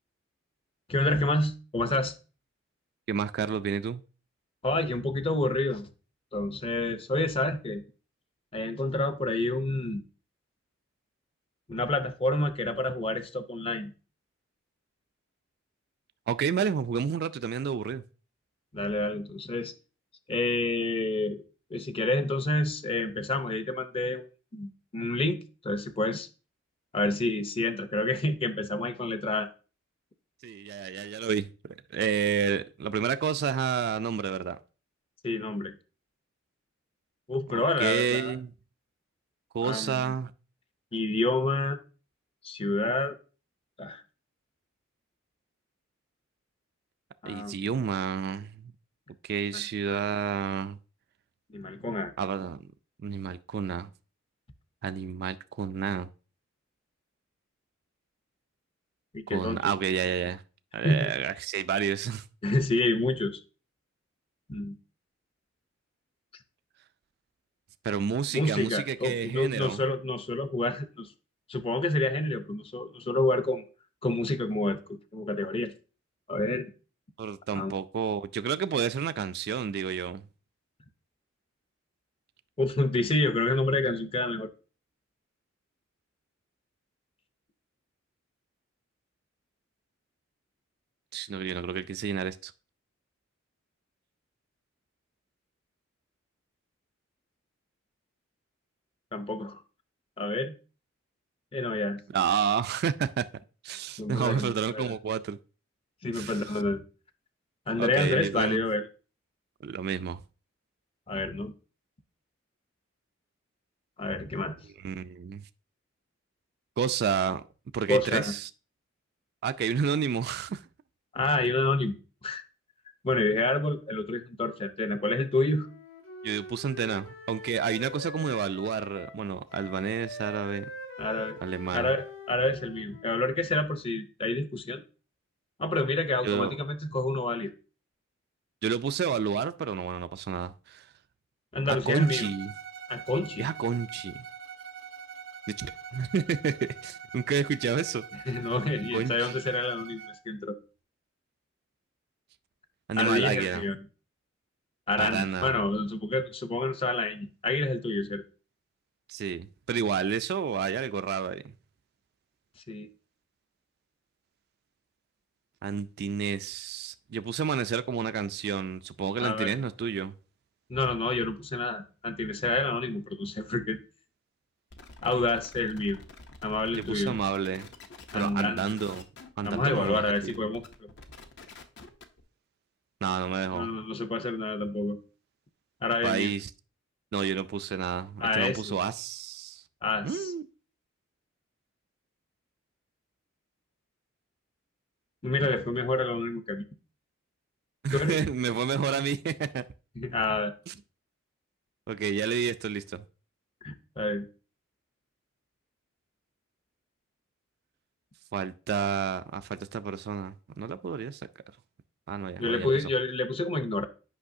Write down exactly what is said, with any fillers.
¿Qué onda, qué más? ¿Cómo estás? ¿Qué más, Carlos? ¿Viene tú? Ay, aquí un poquito aburrido. Entonces, oye, ¿sabes qué? Había encontrado por ahí un, una plataforma que era para jugar Stop Online. Ok, vale, pues juguemos un rato y también ando aburrido. Dale, dale. Entonces, eh, pues, si quieres, entonces eh, empezamos. Ahí te mandé un, un link. Entonces, si puedes, a ver si, si entras. Creo que, que empezamos ahí con letra A. Sí, ya, ya, ya lo vi. Eh, la primera cosa es a nombre, ¿verdad? Sí, nombre. Uf, pero bueno, Ok, la verdad. am, cosa. idioma, ciudad. Ah, am, Idioma. Ok, ciudad. animal con A. Ah, verdad, animal con A. Animal con A. Y qué Con A, tonto. ok, ya, ya, ya. Eh, sí, hay varios. Sí, hay muchos. Mm. Pero música, música, Música. Oh, ¿qué no, no género? suelo, no suelo jugar. no su- supongo que sería género, pero no, su- no suelo jugar con, con música como, como categoría. A ver. Pero ah, tampoco. Yo creo que podría ser una canción, digo yo. uf, dice, yo creo que el nombre de canción queda mejor. Sí, no, yo no creo que quise llenar esto. Tampoco. A ver. Eh, no, ya. No. No me No, me faltaron, faltaron como cuatro. sí, me faltaron. Ok, Andrés, Andrés, vale, a con ver. lo mismo. A ver, ¿no? A ver, ¿qué más? Mm, cosa, porque hay Cosa. tres. Ah, que hay un anónimo. Ah, hay un anónimo. Bueno, yo dije árbol, el otro es antorcha, antena. ¿Cuál es el tuyo? Yo puse antena. Aunque hay una cosa como evaluar. Bueno, albanés, árabe, Árabe, alemán. árabe, árabe es el mío. ¿Evaluar qué será por si hay discusión? Ah, pero mira que Yo, automáticamente escoge uno válido. yo lo puse evaluar, pero no, bueno, no pasó nada. Andalucía es el mío. Aconchi. ¿Qué es Aconchi. Aconchi? De hecho, nunca he escuchado eso. No, y sabe dónde Conchi. será el anónimo, es que entró. Animal, Ardilla es el águila. mío. Arana. Arana. Bueno, supongo que, supongo que no sabe la ñ. Águila es el tuyo, ¿cierto? Sí. Pero igual, eso hay algo raro ahí. Sí. Antinés. Yo puse Amanecer como una canción. Supongo que el A Antinés no ver. es tuyo. No, no, no, yo no puse nada. Antes será el anónimo, pero no sé por qué. Audaz es el mío. Amable Yo el puse tuyo. amable. Pero Andante. andando. Vamos a Andante no, no evaluar es a el ver si tuyo. podemos. No, no me No, dejó. no, no se puede hacer nada tampoco. Ahora es el mío. País. No, yo no puse nada. Este A no S. puso as. Mm. As. Mira, le fue mejor al anónimo que a mí. ¿Tú eres? Me fue mejor a mí. A, Ok, ya le di esto, listo. a ver. Falta. Ah, falta esta persona. No la podría sacar. Ah, no, ya, Yo no, le ya puse, yo empezó. le puse como ignorar.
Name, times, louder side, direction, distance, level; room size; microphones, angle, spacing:
voice 1, 0.9-2.1 4.6-5.9 6.3-7.8 8.5-10.0 11.7-13.9 18.7-19.7 20.3-21.4 21.7-24.2 24.5-25.4 25.6-26.3 26.9-29.5 35.2-35.7 37.3-38.4 39.6-40.1 40.9-41.8 42.4-43.2 43.8-44.0 47.2-47.7 49.5-49.6 49.9-50.0 51.5-52.1 59.1-59.6 60.8-61.1 62.4-63.4 64.5-64.8 68.3-71.1 71.5-73.6 74.0-75.7 76.3-76.7 77.6-77.7 82.6-84.5 99.1-99.6 100.2-100.5 101.5-102.0 104.0-104.9 106.0-106.8 107.7-108.9 111.1-111.5 114.0-114.6 117.9-118.3 121.1-122.0 122.2-122.4 123.0-125.7 131.0-131.4 131.7-134.8 135.6-137.5 141.5-142.3 142.9-143.5 148.3-150.5 153.0-153.8 154.9-158.2 162.7-162.9 169.2-169.6 170.7-173.8 175.0-176.0 176.4-177.2 178.1-178.7 179.4-180.9 183.5-185.0 185.8-186.3 188.2-188.8 189.8-190.3 195.2-196.6 197.9-198.2 200.0-200.5 203.6-204.3 212.4-213.8, left 2 dB, 30° left, 0.6 m, -28 dB
voice 2, 3.1-4.0 16.3-18.0 30.4-34.6 37.5-38.5 39.5-40.3 47.3-48.7 49.2-50.8 52.2-52.6 53.0-53.9 54.8-56.1 59.3-60.4 60.7-62.2 67.8-69.8 77.2-80.2 91.1-92.5 102.1-103.3 103.6-105.4 106.1-106.5 107.8-108.6 109.6-110.2 114.8-115.4 116.8-117.4 117.7-118.5 119.4-120.6 126.2-130.6 131.4-131.9 136.2-136.5 138.6-140.9 141.9-142.5 143.4-144.2 145.6-146.6 146.8-148.0 148.9-149.4 152.9-153.6 155.0-155.6 159.1-161.4 165.6-170.1 176.8-177.7 178.1-179.0 179.4-180.5 183.0-183.7 186.0-186.5 187.1-189.6 190.0-190.4 197.8-199.6 200.7-200.8 201.9-203.0 208.3-211.2 212.1-212.9, right 7 dB, 55° right, 0.3 m, -30 dB
Wind instrument woodwind instrument, 125.6-129.2 129.5-133.4, left 2 dB, 90° left, 2.2 m, -43 dB
Bowed string instrument, 141.9-150.2, right 7 dB, 85° right, 0.9 m, -43 dB
sound 1, 174.7-182.2, left 3 dB, 60° left, 0.7 m, -48 dB
8.5 x 5.5 x 2.6 m
head